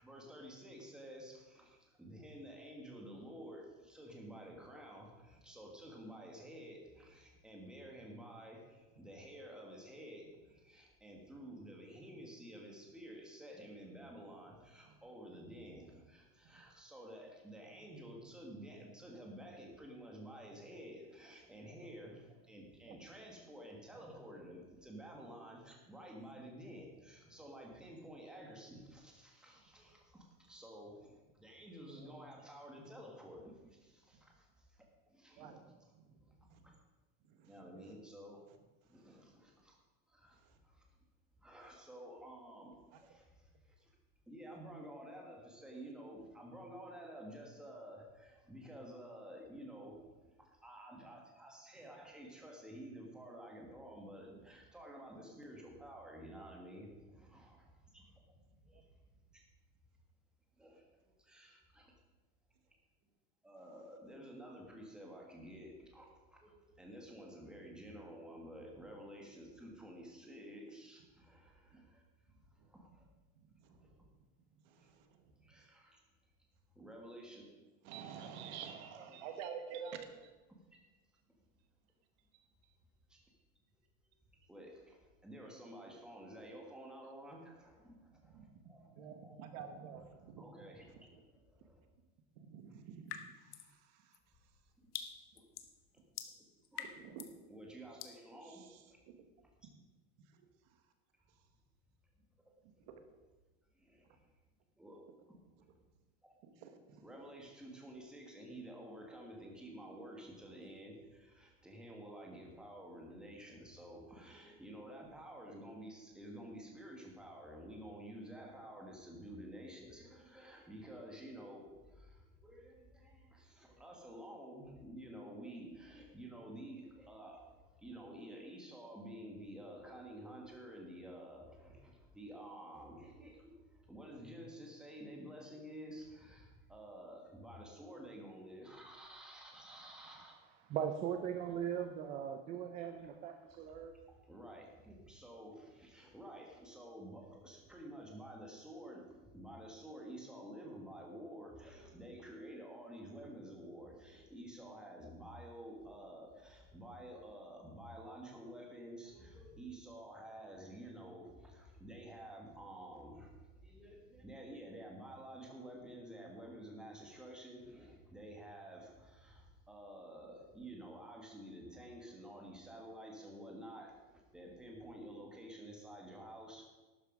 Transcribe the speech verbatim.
Verse thirty-six says, then the angel of the Lord took him by the crown, so took him by his head, and bare him by the hair of his head, and through the vehemency of his spirit set him in Babylon over the den. So that the angel took took Habakkuk pretty much by his head and hair and, and transport and teleported him to Babylon right by the den. So like pinpoint accuracy. So the angels is gonna have power to teleport. Right. You know what I mean? So So um yeah, I brung all that up to say, you know, I brung all that up just uh because uh, you know, I, I I said I can't trust the heathen farther I can throw them, but talking about the spiritual power, you know what I mean? Uh there's another precept I could get, and this one's a very general one, but Revelations two twenty-six. Revelation. Revelation. I gotta get up. Wait, there was somebody's phone. Is that your phone out on? Yeah, I gotta go. Okay. What, you gotta say shalom? Well, Revelation two twenty-six, and he that overcometh and keep my works unto the end, to him will I give power over the nations. So, you know, that power is gonna be is gonna be spiritual power, and we gonna use that power to subdue the nations. Because, you know, us alone, you know, we, you know, the uh you know, yeah, Esau being the uh, cunning hunter and the uh the um what does Genesis say their blessing is? Uh by the sword they gonna live. By the sword they gonna live, the uh, dew of heaven, the fatness of the earth. Right. So, right. So, pretty much by the sword, by the sword Esau lived by war. They created all these weapons of war. Esau has bio, uh, bio, uh, biological weapons. Esau has, you know, they have, um, they yeah, they have biological weapons. They have weapons of mass destruction. They have uh, you know, obviously the tanks and all these satellites and whatnot that pinpoint your location inside your house.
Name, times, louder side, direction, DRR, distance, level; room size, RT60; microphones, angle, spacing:
voice 1, 0.0-35.5 36.6-36.8 37.5-38.4 38.9-39.8 40.1-40.4 40.6-40.8 41.4-44.0 44.3-58.9 60.6-61.9 63.4-66.1 66.4-72.0 72.5-73.0 73.8-74.1 74.8-74.9 75.4-76.0 76.7-77.5 78.9-79.1 83.1-83.2 84.5-89.3 90.4-91.1 91.4-91.8 94.8-94.9 95.3-95.4 95.9-96.5 96.7-96.9 97.5-99.0 102.1-102.9 103.7-104.3 104.8-105.1 106.2-106.3 107.0-140.4 143.9-163.3 163.6-176.7, right 1 dB, 5° right, -1 dB, 1.7 m, -51 dB
voice 2, 35.4-36.7 37.2-37.9 38.9-39.0 40.3-40.6 42.9-43.0 58.7-58.8 72.6-72.7 73.4-74.0 74.4-75.7 77.8-80.4 82.3-82.8 88.2-90.8 91.1-91.2 91.6-91.7 92.3-94.5 96.9-97.2 98.4-99.2 100.2-100.8 101.3-101.4 102.9-103.1 106.4-107.0, right 7 dB, 45° right, 7 dB, 1.3 m, -51 dB
sound 1, 93.1-93.7 94.1-97.4 98.0-98.2, left 9 dB, 70° left, 1.3 m, -47 dB
voice 3, 140.7-143.9, right 9 dB, 20° right, 7 dB, 0.4 m, -39 dB
12.0 x 9.6 x 5.1 m, 1.2 s
supercardioid pair, 175°, 32 cm